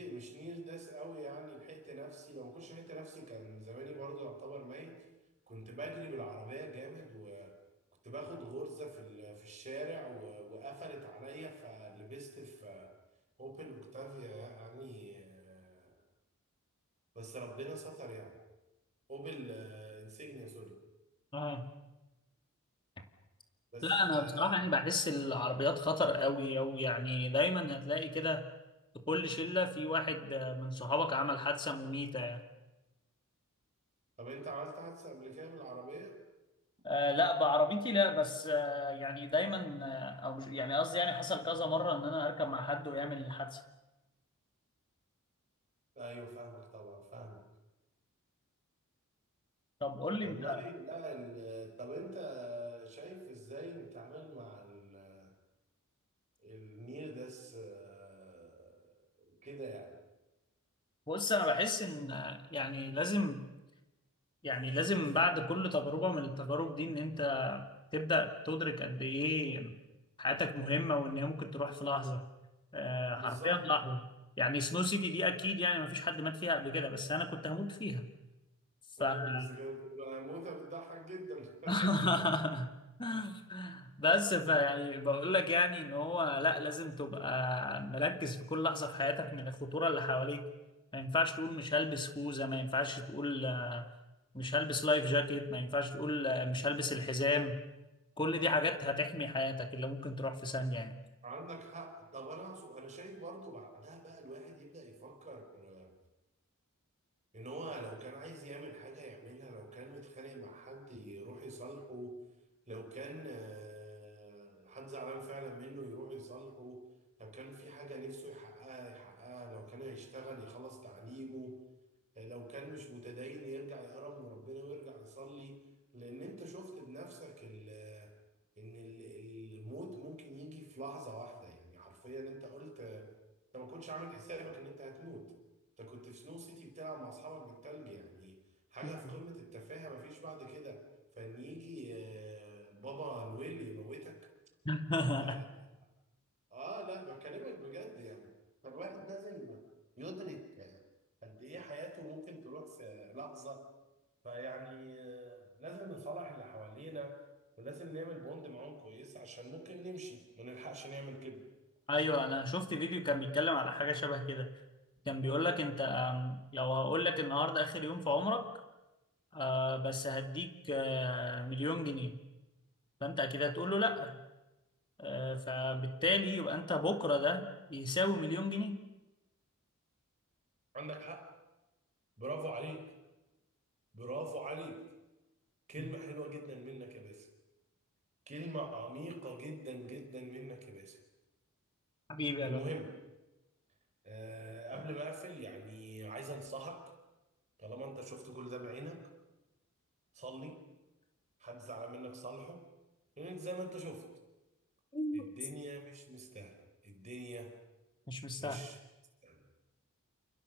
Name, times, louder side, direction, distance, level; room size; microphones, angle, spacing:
voice 1, 0.0-5.1 5.5-7.6 8.0-12.9 13.4-16.0 17.1-18.4 19.1-20.8 23.7-24.8 34.2-36.2 46.0-47.4 50.2-55.3 56.4-60.0 73.1-73.6 79.0-82.3 101.2-106.0 107.3-112.2 112.7-116.9 117.2-121.6 122.1-125.6 125.9-128.1 128.6-133.1 133.5-135.3 135.8-138.4 138.7-140.8 141.2-144.3 145.2-145.7 146.5-148.3 148.6-149.6 150.0-150.8 151.2-153.6 154.2-157.2 157.6-161.4 180.7-181.3 182.2-182.8 183.9-184.8 185.7-187.3 188.3-191.0 192.4-192.9 194.0-196.9 197.6-199.1 200.1-200.6 201.4-202.6 203.2-204.1 205.1-207.6 208.4-208.8 209.2-209.5, right 2 dB, 35° right, 4.9 m, -46 dB
voice 2, 21.3-21.7 23.8-28.4 28.9-32.4 36.8-43.6 49.8-50.6 61.1-63.5 64.4-67.7 67.9-69.7 70.2-72.2 72.7-74.0 74.4-78.1 79.0-79.5 81.7-82.7 83.0-90.4 90.9-93.9 94.3-97.6 98.2-101.0 144.6-145.4 161.9-164.5 165.1-168.5 169.3-172.2 173.0-174.2 175.0-178.8 192.1-192.6 204.9-205.3 208.1-208.6, left 2 dB, 20° left, 2.5 m, -33 dB
29.5 x 28.5 x 6.7 m
head